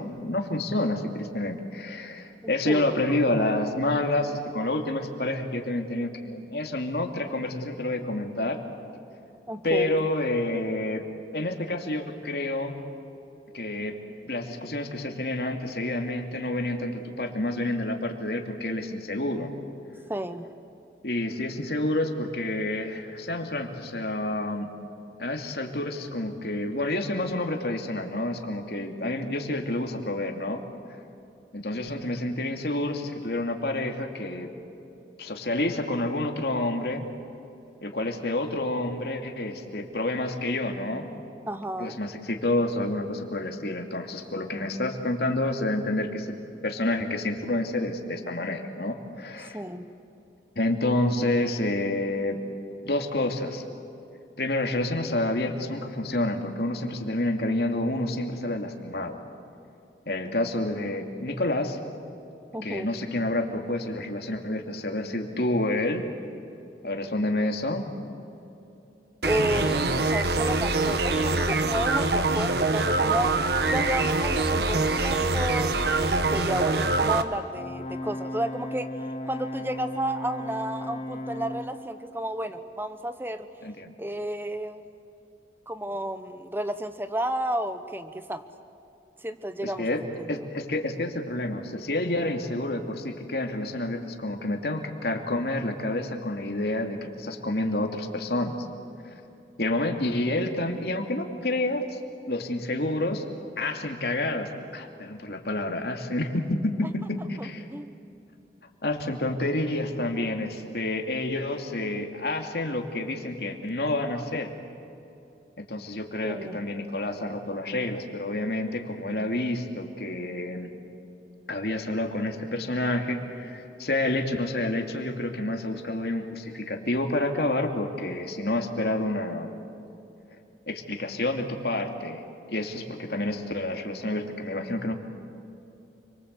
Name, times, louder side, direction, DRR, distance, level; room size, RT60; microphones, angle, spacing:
voice 1, 0.0-8.6 9.6-11.0 11.3-12.8 13.5-14.0 14.2-19.5 21.0-24.7 25.2-30.6 31.5-34.5 35.2-37.0 37.8-41.1 41.8-46.3 46.6-49.6 50.6-52.4 52.8-53.6 54.4-59.2 60.1-61.8 62.6-66.0 66.8-67.8 83.6-83.9 89.6-90.0 90.3-98.5 99.6-102.0 102.3-103.2 103.6-107.6 108.8-114.5 115.7-120.7 121.5-129.5 130.7-132.2 132.5-134.9, left 1 dB, 65° left, 4 dB, 2.6 m, -29 dB
voice 2, 2.4-3.5 9.5-10.1 20.1-20.5 41.5-42.0 44.4-44.7 49.5-49.8 62.5-62.9 69.2-73.4 73.7-78.9 79.2-83.5 84.0-84.8 85.7-88.5 89.2-90.3 107.4-107.9 114.1-114.2 116.2-116.6, right 1 dB, 10° right, 10 dB, 1.1 m, -32 dB
sound 1, 69.2-77.2, right 3 dB, 65° right, 1.5 m, -24 dB
Brass instrument, 77.5-81.8, left 1 dB, 35° left, 3.6 m, -36 dB
29.5 x 23.5 x 8.3 m, 2.8 s
head